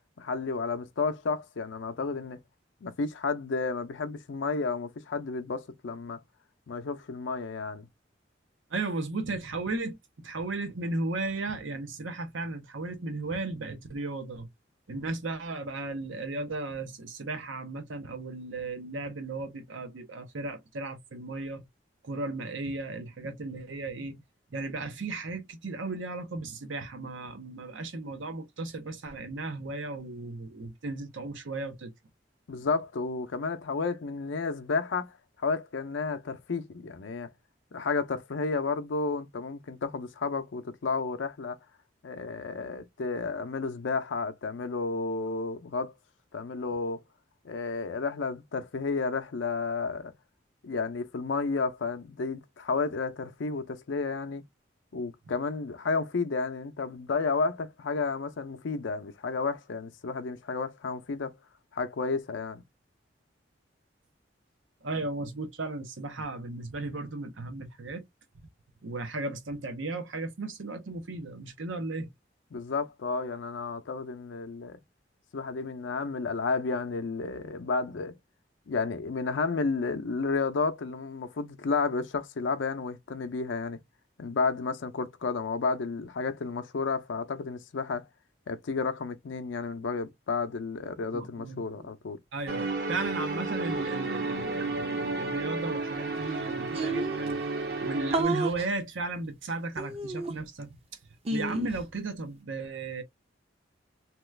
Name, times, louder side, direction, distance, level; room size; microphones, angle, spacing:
voice 1, 0.2-2.4 2.8-6.2 6.7-7.9 32.5-35.2 35.4-37.3 37.7-41.6 42.0-45.9 46.3-47.0 47.4-50.1 50.6-54.4 54.9-61.4 61.7-62.6 72.5-74.8 75.3-78.2 78.7-83.8 84.2-88.1 88.5-92.2, left 4 dB, 80° left, 0.5 m, -32 dB
voice 2, 8.7-14.5 14.9-21.6 22.0-24.2 24.5-31.9 64.8-68.0 68.8-72.1 91.1-91.8 92.3-97.4 97.8-100.8 101.3-103.0, right 2 dB, 90° right, 0.8 m, -35 dB
sound 1, 92.5-98.2, right 3 dB, 55° right, 0.8 m, -32 dB
sound 2, 96.1-96.2 96.4-96.5 96.7-97.3 98.1-98.7 99.8-100.6 101.3-101.8, right 2 dB, 30° right, 0.5 m, -31 dB
2.9 x 2.3 x 3.1 m
head